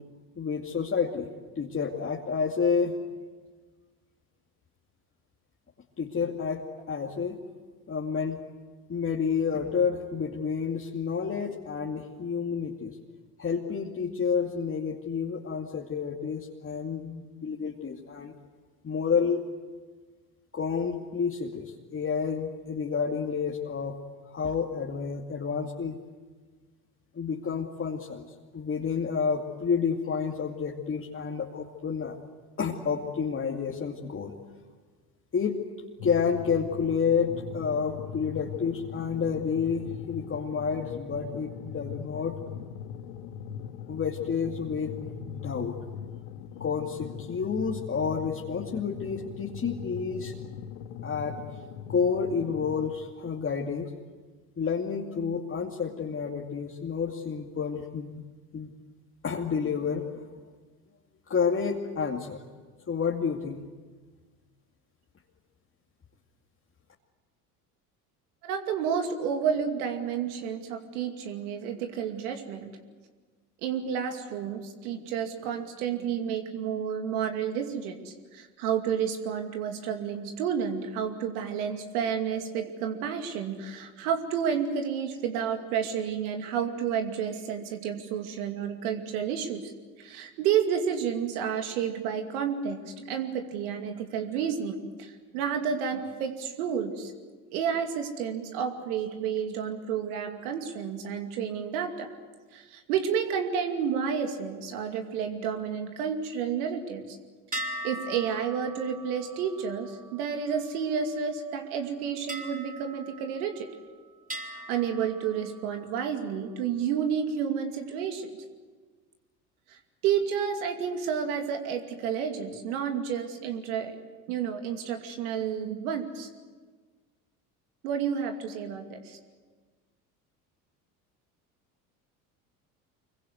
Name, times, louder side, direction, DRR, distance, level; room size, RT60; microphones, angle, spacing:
voice 1, 0.4-1.3 1.6-3.0 6.0-7.4 7.9-8.4 8.9-13.0 13.4-18.3 18.8-19.4 20.5-24.0 24.3-26.0 27.1-28.2 28.5-32.2 32.6-34.3 35.3-35.6 36.0-42.4 43.9-45.8 46.6-50.3 51.0-51.4 51.9-53.9 54.6-58.2 58.5-58.7 59.2-60.3 61.3-62.4 62.9-63.6, left 6 dB, 30° left, -1 dB, 2.4 m, -30 dB
sound 1, 36.0-52.9, left 8 dB, 70° left, 2.0 m, -41 dB
voice 2, 68.4-72.7 73.6-89.7 90.0-97.1 97.5-102.1 102.5-107.2 107.8-113.7 114.7-118.3 119.7-123.9 124.3-126.3 127.8-129.2, right 7 dB, 70° right, 5 dB, 2.6 m, -30 dB
sound 2, 107.5-111.2 112.3-113.8 114.3-116.0, right 1 dB, 20° right, 4.4 m, -41 dB
25.5 x 23.0 x 8.1 m, 1.4 s
hypercardioid pair, 75°, 45 cm